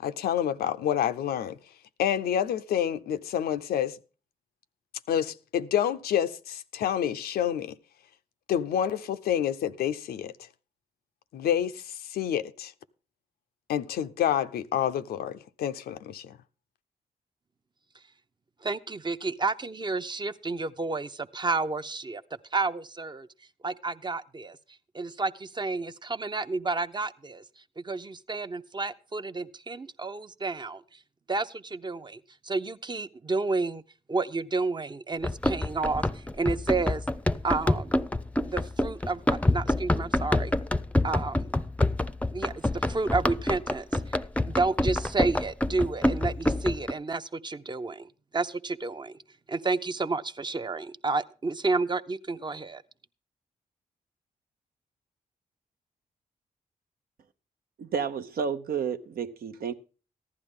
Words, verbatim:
I tell them about what I've learned. And the other thing that someone says is, it don't just tell me, show me. The wonderful thing is that they see it. They see it. And to God be all the glory. Thanks for letting me share. Thank you, Vicki. I can hear a shift in your voice, a power shift, a power surge. Like, I got this. And it's like you're saying, it's coming at me, but I got this. Because you standing flat-footed and ten toes down. That's what you're doing. So you keep doing what you're doing, and it's paying off. And it says, um, the fruit of, not, excuse me, I'm sorry. Um, yeah, it's the fruit of repentance. Don't just say it, do it, and let me see it. And that's what you're doing. That's what you're doing. And thank you so much for sharing. Uh, Sam, go, you can go ahead. That was so good, Vicki. Thank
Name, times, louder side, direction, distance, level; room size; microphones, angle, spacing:
voice 1, 0.0-1.6 2.0-4.0 5.1-7.7 8.5-10.3 11.3-12.7 13.7-16.4, left 9 dB, 85° left, 0.5 m, -28 dB
voice 2, 18.6-22.2 22.5-23.3 23.6-24.6 24.9-27.4 27.8-31.0 31.3-33.8 34.1-37.0 37.4-38.0 38.4-39.2 39.5-40.5 41.0-41.5 42.3-44.1 44.5-49.2 49.5-52.8, right 3 dB, 30° right, 0.7 m, -31 dB
Run, 35.2-46.9, left 1 dB, 10° left, 0.5 m, -27 dB
voice 3, 57.8-59.7, right 6 dB, 70° right, 0.7 m, -31 dB
14.5 x 10.5 x 3.7 m
supercardioid pair, 50°, 16 cm